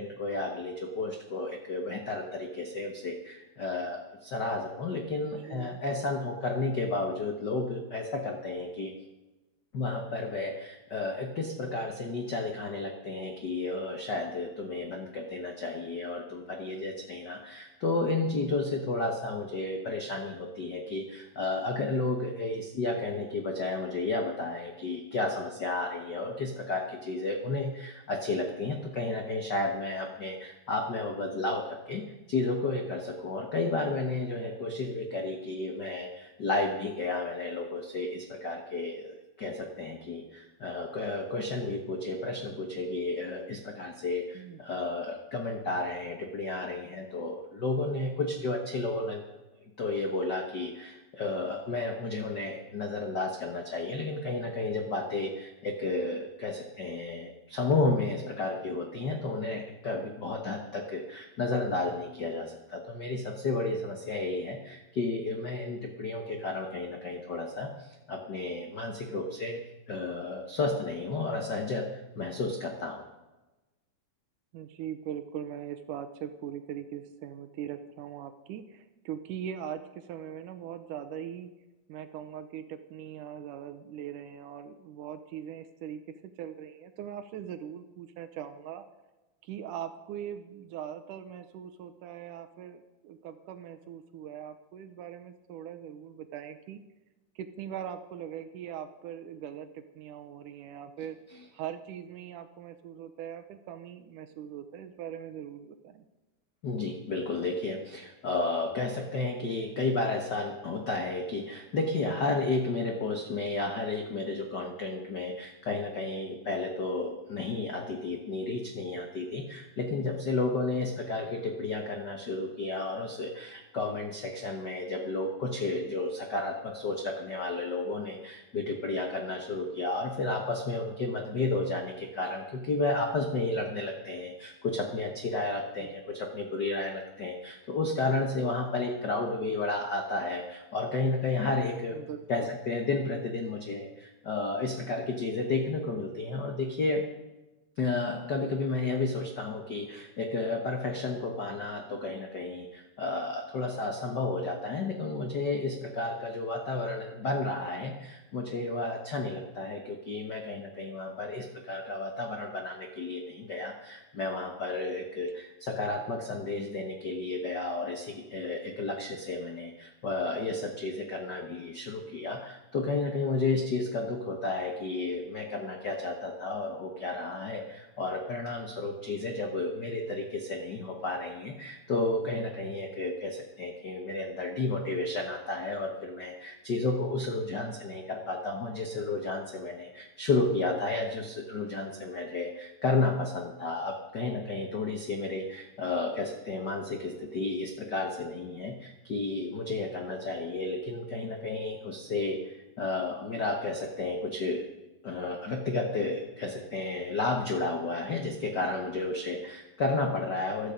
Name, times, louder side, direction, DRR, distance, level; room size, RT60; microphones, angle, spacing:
voice 1, 0.0-8.9 9.7-49.2 49.8-69.6 69.9-73.0 106.6-142.0 142.3-147.0 147.8-204.7 205.0-210.7, left 3 dB, 70° left, 3 dB, 0.9 m, -32 dB
voice 2, 5.2-5.8 44.3-44.6 74.5-81.5 81.9-88.8 89.4-96.8 97.4-101.2 101.5-106.1 121.2-121.3 135.8-135.9 141.9-142.3, right 9 dB, 75° right, 8 dB, 2.3 m, -41 dB
14.5 x 13.0 x 5.2 m, 1.1 s
omnidirectional pair, 3.9 m